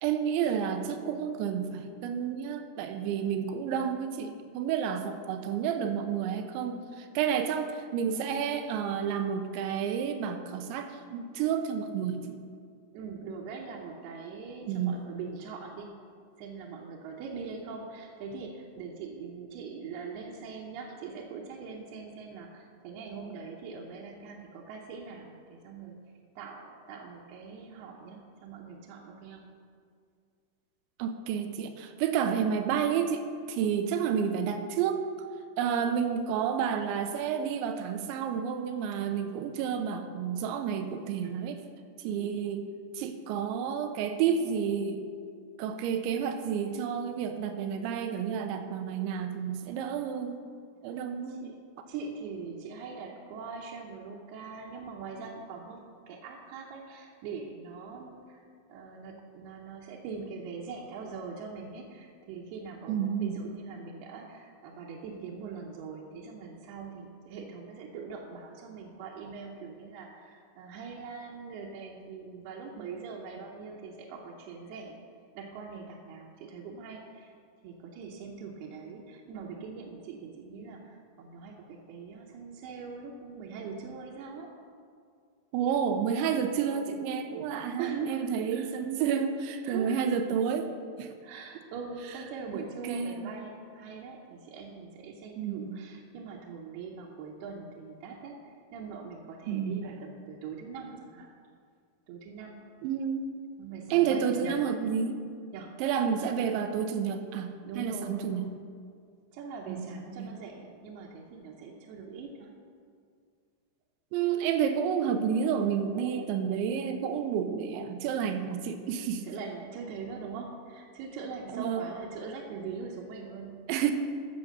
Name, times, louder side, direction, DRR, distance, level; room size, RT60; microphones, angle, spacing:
voice 1, 0.0-12.2 14.7-15.0 31.0-35.1 35.6-41.6 42.0-42.7 43.0-45.1 45.6-50.4 50.8-51.5 62.9-63.4 85.5-90.7 91.0-91.1 92.8-93.3 95.4-95.8 99.5-99.8 102.8-103.3 103.9-105.2 105.8-107.5 107.8-108.5 109.7-110.4 114.1-119.2 121.5-121.9 123.7-123.9, right 7 dB, 90° right, 7 dB, 3.0 m, -30 dB
voice 2, 12.9-15.9 16.4-26.0 26.4-29.4 51.3-51.6 51.9-55.8 56.1-58.4 58.7-75.0 75.4-77.3 77.6-84.5 87.8-88.2 88.5-88.7 89.6-90.0 91.2-101.3 102.1-102.7 103.6-104.6 105.5-105.7 107.6-108.5 109.3-112.5 119.2-123.6, right 5 dB, 75° right, -3 dB, 2.6 m, -42 dB
12.5 x 7.2 x 6.5 m, 2.2 s
omnidirectional pair, 5.3 m